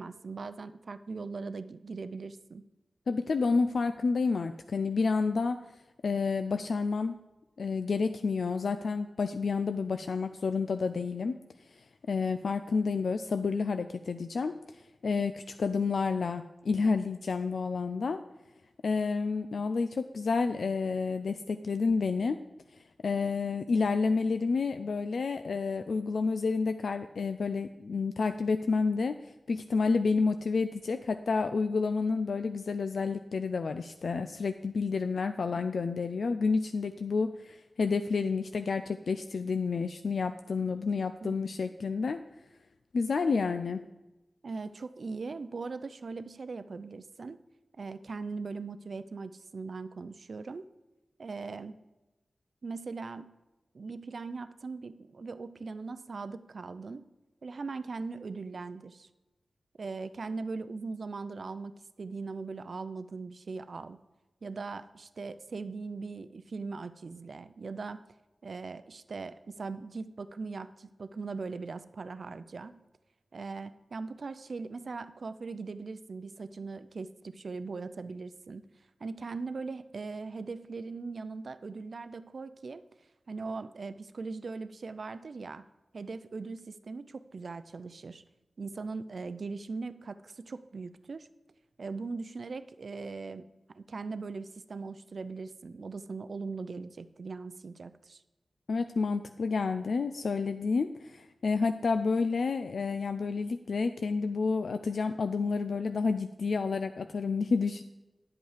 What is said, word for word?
Bazen farklı yollara da girebilirsin. Tabii tabii onun farkındayım artık. Hani bir anda e, başarmam e, gerekmiyor. Zaten baş, bir anda böyle başarmak zorunda da değilim. E, farkındayım, böyle sabırlı hareket edeceğim. E, küçük adımlarla ilerleyeceğim bu alanda. E, vallahi çok güzel e, destekledin beni. E, ilerlemelerimi böyle e, uygulama üzerinde kar, e, böyle m, takip etmem de büyük ihtimalle beni motive edecek. Hatta uygulamanın böyle güzel özellikleri de var işte. Sürekli bildirimler falan gönderiyor. Gün içindeki bu hedeflerini işte gerçekleştirdin mi, şunu yaptın mı, bunu yaptın mı şeklinde. Güzel yani. Ee, çok iyi. Bu arada şöyle bir şey de yapabilirsin. Ee, kendini böyle motive etme açısından konuşuyorum. Ee, mesela bir plan yaptın bir, ve o planına sadık kaldın. Böyle hemen kendini ödüllendir. Ee, kendine böyle uzun zamandır almak istediğin ama böyle almadığın bir şeyi al. Ya da işte sevdiğin bir filmi aç izle. Ya da e, işte mesela cilt bakımı yap, cilt bakımına böyle biraz para harca. Ee, yani bu tarz şeyler, mesela kuaföre gidebilirsin, bir saçını kestirip şöyle boyatabilirsin. Hani kendine böyle e, hedeflerinin yanında ödüller de koy ki hani o e, psikolojide öyle bir şey vardır ya, hedef ödül sistemi çok güzel çalışır. İnsanın e, gelişimine katkısı çok büyüktür. E, bunu düşünerek e, kendine böyle bir sistem oluşturabilirsin. O da sana olumlu gelecektir, yansıyacaktır. Evet, mantıklı geldi söylediğin. E, hatta böyle e, yani böylelikle kendi bu atacağım adımları böyle daha ciddiye alarak atarım diye düşün,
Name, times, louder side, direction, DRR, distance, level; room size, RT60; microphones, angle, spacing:
voice 1, 0.0-2.6 41.2-41.3 44.4-47.4 47.8-50.6 51.2-51.8 52.6-53.3 53.7-57.0 57.4-59.1 59.8-64.0 64.4-68.0 68.4-72.8 73.3-78.6 79.0-82.8 83.3-85.6 85.9-88.2 88.6-91.3 91.8-93.4 93.7-98.2, right 4 dB, 65° right, 12 dB, 0.5 m, -40 dB
voice 2, 3.1-5.6 6.0-7.1 7.6-11.4 11.8-14.6 15.0-18.2 18.8-22.4 23.0-29.2 29.5-42.2 42.9-43.8 98.7-107.8, left 4 dB, 80° left, 9 dB, 0.4 m, -29 dB
10.5 x 7.9 x 4.9 m, 1.1 s
wide cardioid pair, 105°, 0 cm